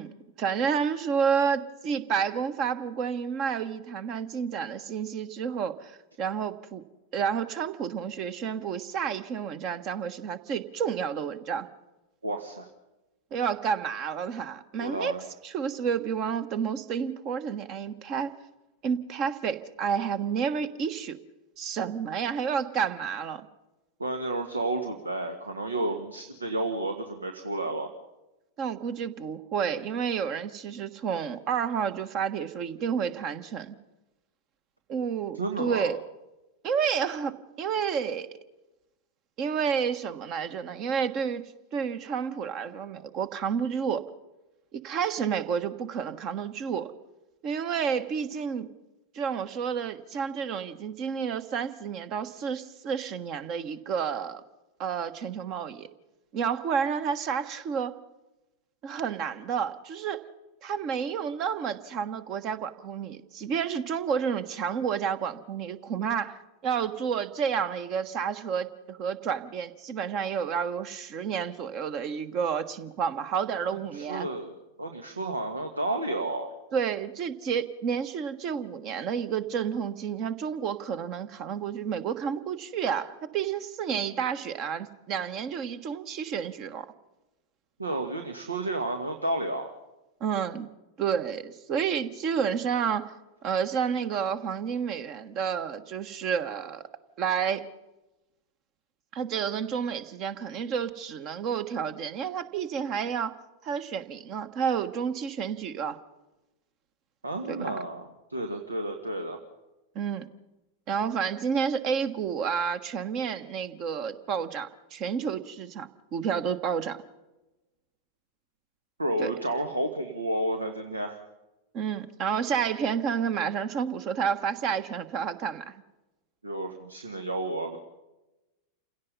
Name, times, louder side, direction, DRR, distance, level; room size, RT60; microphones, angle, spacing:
voice 1, 0.0-6.8 7.1-11.7 13.3-15.1 15.4-18.3 18.8-21.2 21.6-23.5 28.6-33.7 34.9-36.0 36.6-38.3 39.4-41.4 41.7-44.0 44.7-46.9 47.4-48.7 49.1-54.4 54.8-55.9 56.3-57.9 58.8-60.2 60.6-66.4 66.6-74.3 76.7-86.9 90.2-90.7 91.0-93.2 93.4-96.8 97.2-97.7 99.1-103.4 103.6-106.0 107.5-107.8 109.9-110.3 110.9-117.0 119.2-119.3 121.7-125.8, right 7 dB, 35° right, 12 dB, 1.4 m, -30 dB
voice 2, 12.2-12.7 14.8-15.2 24.0-27.9 35.3-35.9 73.7-74.5 74.8-76.6 87.8-89.7 107.2-108.0 108.3-109.4 119.0-121.2 126.4-127.8, right 1 dB, 80° right, 6 dB, 1.5 m, -31 dB
29.0 x 17.0 x 5.5 m, 1.0 s
figure-of-eight pair, 90°, 0 cm